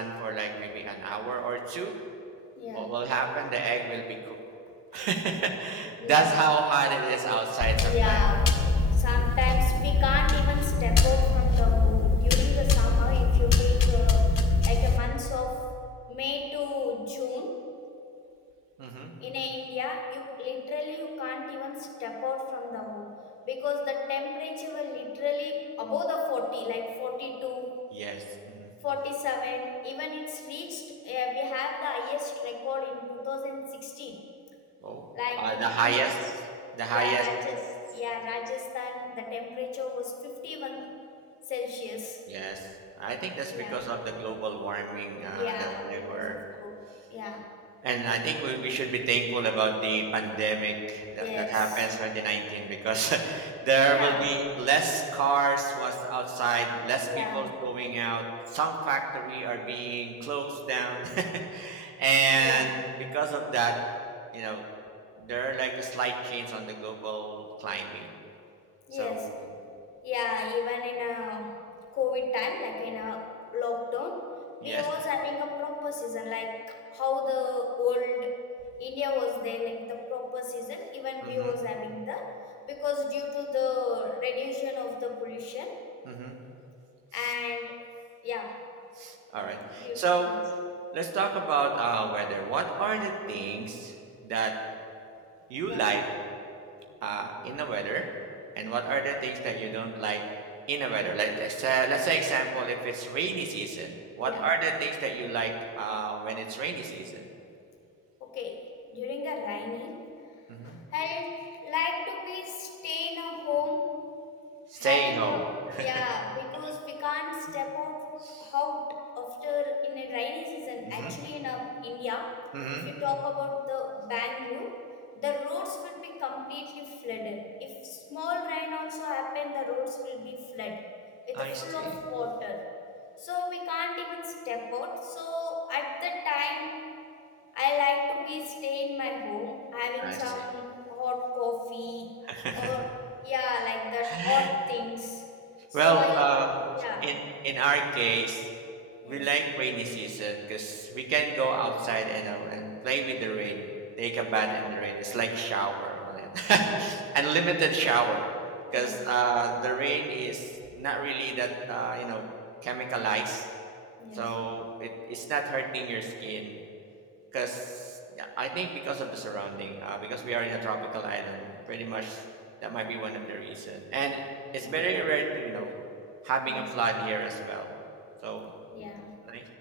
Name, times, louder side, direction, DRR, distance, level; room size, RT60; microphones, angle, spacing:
voice 1, 0.0-1.9 2.7-4.4 4.9-8.2 8.6-8.8 18.8-19.1 27.9-28.7 34.8-35.0 35.4-36.3 36.7-37.2 42.3-42.7 43.0-46.4 47.8-58.2 58.5-61.3 61.5-62.7 63.1-63.7 64.3-64.6 65.2-68.1 69.0-69.3 74.6-74.8 81.2-81.5 86.0-86.3 89.0-90.3 90.9-93.9 94.2-94.5 95.5-96.0 97.0-98.1 98.6-100.2 100.7-105.5 105.8-107.2 110.5-110.8 114.8-115.4 115.7-115.9 121.0-121.1 122.5-122.9 131.4-131.9 140.0-140.2 142.2-142.6 144.0-144.5 145.7-146.5 147.0-147.2 147.4-148.4 149.1-153.6 154.0-158.3 158.7-160.5 160.8-162.3 162.6-163.5 164.1-166.6 167.3-172.2 172.6-174.2 174.5-175.7 176.2-177.7 178.2-178.5 179.3-179.4, right 5 dB, 80° right, 5 dB, 1.4 m, -29 dB
voice 2, 2.6-2.9 6.0-6.4 7.8-15.8 16.1-17.7 19.2-27.8 28.8-34.3 35.1-36.1 36.9-41.0 41.5-42.2 43.5-43.9 45.3-47.6 51.2-51.9 53.9-54.3 57.1-57.7 62.4-62.7 68.9-69.5 70.0-78.3 78.8-82.4 82.7-85.8 87.1-87.8 88.2-88.7 89.7-90.4 95.6-95.8 104.2-104.5 108.2-110.1 110.6-114.2 114.7-124.8 125.1-130.9 131.3-132.8 133.2-137.0 137.5-142.1 142.5-145.2 145.7-146.2 146.7-147.2 149.0-149.3 154.3-154.7 158.7-159.1 164.0-164.4 174.6-174.8 176.4-176.7 178.7-179.2, left 5 dB, 80° left, 4 dB, 1.5 m, -33 dB
sound 1, 7.6-15.0, left 4 dB, 45° left, 1.9 m, -23 dB
13.0 x 10.5 x 9.8 m, 2.7 s
figure-of-eight pair, 40°, 46 cm